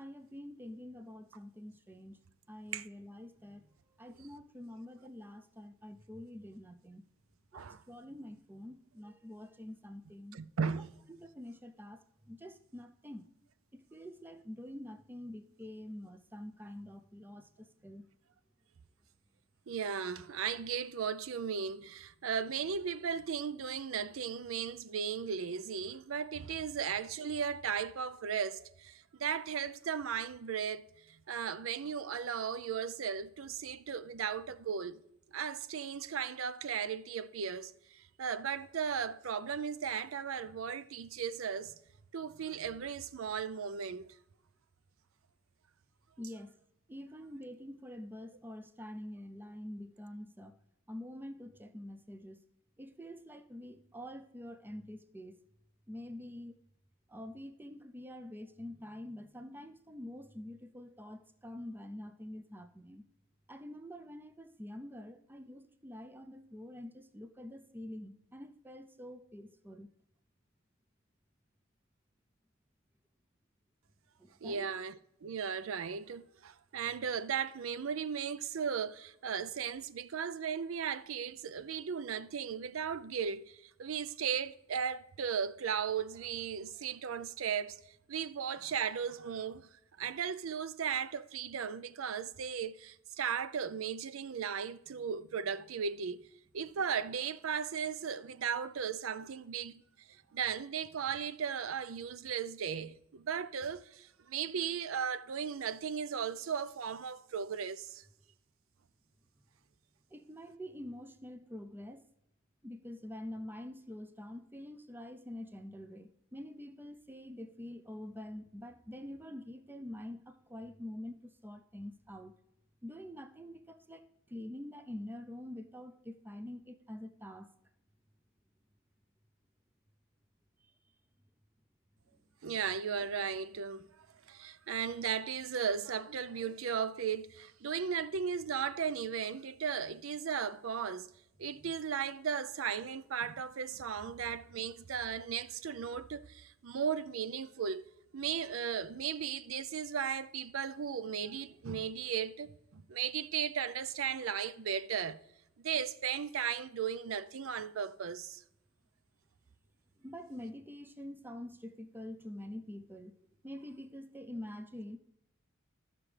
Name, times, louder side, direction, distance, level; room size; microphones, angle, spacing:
voice 1, 0.0-2.2 2.5-7.0 7.5-10.4 11.1-13.3 13.7-18.1 46.2-46.5 46.9-50.6 50.9-52.4 52.8-55.4 55.9-56.5 57.1-63.0 63.5-69.9 74.2-74.7 110.1-112.0 112.6-122.4 122.8-127.5 141.6-141.7 160.0-163.2 163.4-165.0, left 1 dB, 10° right, 0.5 m, -46 dB
voice 2, 10.3-10.9 19.7-35.0 35.3-41.7 42.1-44.2 74.4-87.8 88.1-89.7 90.0-96.2 96.5-99.8 100.3-108.0 132.4-133.9 134.3-141.1 141.4-147.9 148.1-155.2 155.6-158.4, right 7 dB, 85° right, 0.5 m, -36 dB
14.5 x 6.0 x 3.3 m
head